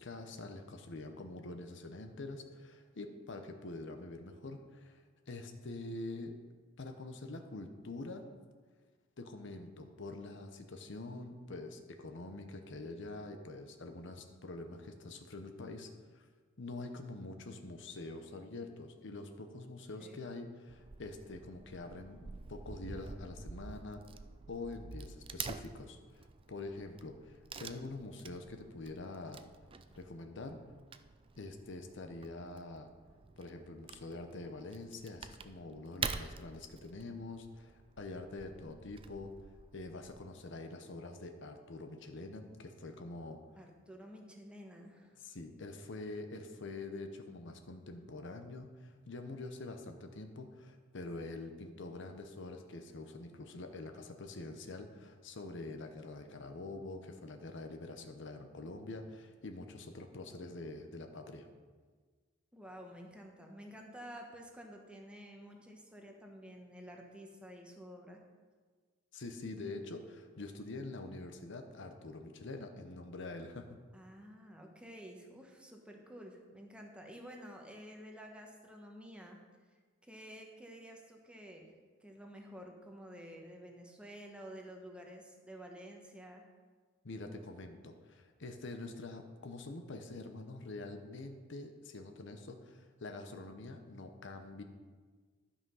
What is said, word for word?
casa, le construían como urbanizaciones enteras y para que pudieran vivir mejor. Este, para conocer la cultura, te comento, por la situación pues económica que hay allá y pues algunos problemas que está sufriendo el país, no hay como muchos museos abiertos y los pocos museos que hay, este, como que abren pocos días a la semana o en días específicos. Por ejemplo, hay algunos museos que te pudiera recomendar. Este estaría, por ejemplo, el Museo de Arte de Valencia, ese es como uno de los más grandes que tenemos. Hay arte de todo tipo. Eh, vas a conocer ahí las obras de Arturo Michelena, que fue como... Arturo Michelena. Sí, él fue, él fue de hecho como más contemporáneo. Ya murió hace bastante tiempo, pero él pintó grandes obras que se usan incluso en la, en la Casa Presidencial sobre la Guerra de Carabobo, que fue la Guerra de Liberación de la Gran Colombia, y muchos otros próceres de, de la patria. Wow, me encanta. Me encanta pues cuando tiene mucha historia también el artista y su obra. Sí, sí, de hecho, yo estudié en la Universidad Arturo Michelena, en nombre a él. Ah, ok. Uf, súper cool. Me encanta. Y bueno, eh, de la gastronomía, ¿qué, qué dirías tú que, que es lo mejor como de, de Venezuela o de los lugares de Valencia? Mira, te comento, este, nuestra, como somos países hermanos, realmente, siendo honesto, la gastronomía no cambia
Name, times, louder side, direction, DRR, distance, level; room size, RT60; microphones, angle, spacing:
voice 1, 0.0-6.4 6.8-8.2 9.2-16.2 16.6-24.0 24.5-29.4 30.0-30.6 31.4-32.9 33.4-39.3 39.7-43.4 45.2-61.5 69.1-73.7 87.0-94.6, left 2 dB, 65° left, 6 dB, 0.8 m, -45 dB
Wood / Tearing, 20.7-40.3, right 5 dB, 30° right, 0.4 m, -48 dB
voice 2, 43.6-45.2 62.5-68.2 73.9-79.4 80.0-81.7 82.0-86.4, equal, 5° right, 1 dB, 1.2 m, -51 dB
12.0 x 5.8 x 5.5 m, 1.5 s
head